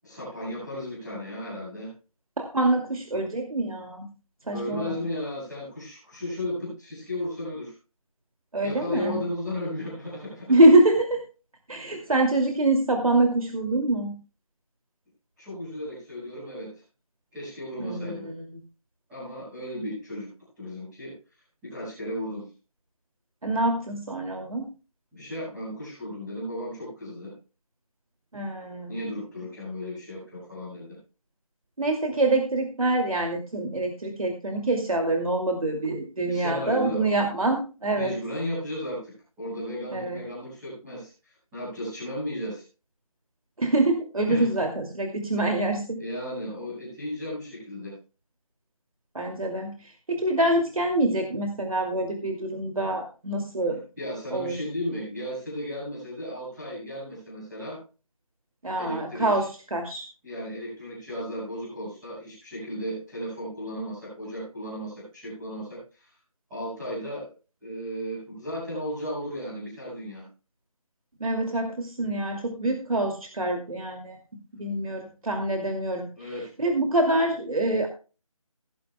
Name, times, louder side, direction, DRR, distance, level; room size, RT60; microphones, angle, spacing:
voice 1, 0.0-1.9 4.5-7.7 8.6-10.5 11.9-12.1 15.4-16.8 17.3-18.3 19.1-20.3 20.6-21.1 21.6-22.5 25.1-27.3 28.9-31.0 36.2-37.1 38.0-42.6 44.3-44.5 46.0-47.9 54.0-57.8 58.8-59.4 60.2-66.2 66.5-67.3 67.6-70.3 76.1-76.5, equal, 5° right, -14 dB, 5.6 m, -35 dB
voice 2, 2.4-4.1 4.5-5.0 8.5-9.2 10.5-11.2 11.7-14.1 17.8-18.4 23.4-24.7 28.3-28.9 31.8-38.1 39.9-40.2 43.6-46.0 49.1-53.8 54.3-54.6 58.6-60.1 71.2-74.2 74.5-76.1 76.6-77.9, right 2 dB, 70° right, 3 dB, 2.5 m, -25 dB
17.5 x 12.5 x 2.3 m, 0.34 s
figure-of-eight pair, 180°, 18 cm